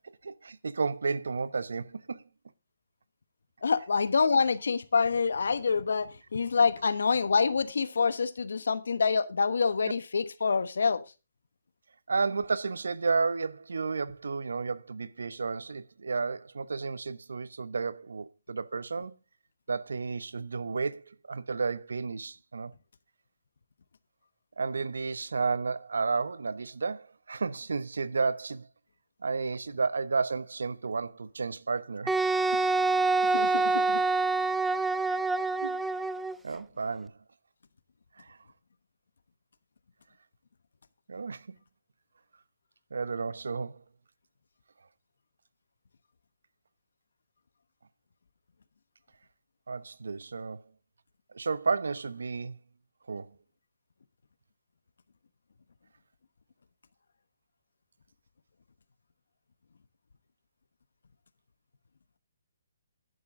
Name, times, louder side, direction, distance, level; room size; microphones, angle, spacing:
voice 1, 0.2-2.2 12.1-19.1 19.7-22.7 24.6-28.7 29.2-32.2 35.1-35.2 35.6-35.7 36.4-37.1 38.2-38.4 41.1-41.5 42.9-43.8 49.7-50.6 51.3-52.6 53.1-53.3, right 4 dB, 80° right, 0.9 m, -32 dB
voice 2, 3.6-11.0 33.3-34.0, left 5 dB, 75° left, 1.1 m, -26 dB
Wind instrument woodwind instrument, 32.1-36.4, right 3 dB, 5° right, 0.5 m, -26 dB
11.0 x 9.9 x 3.7 m
hypercardioid pair, 145°, 0 cm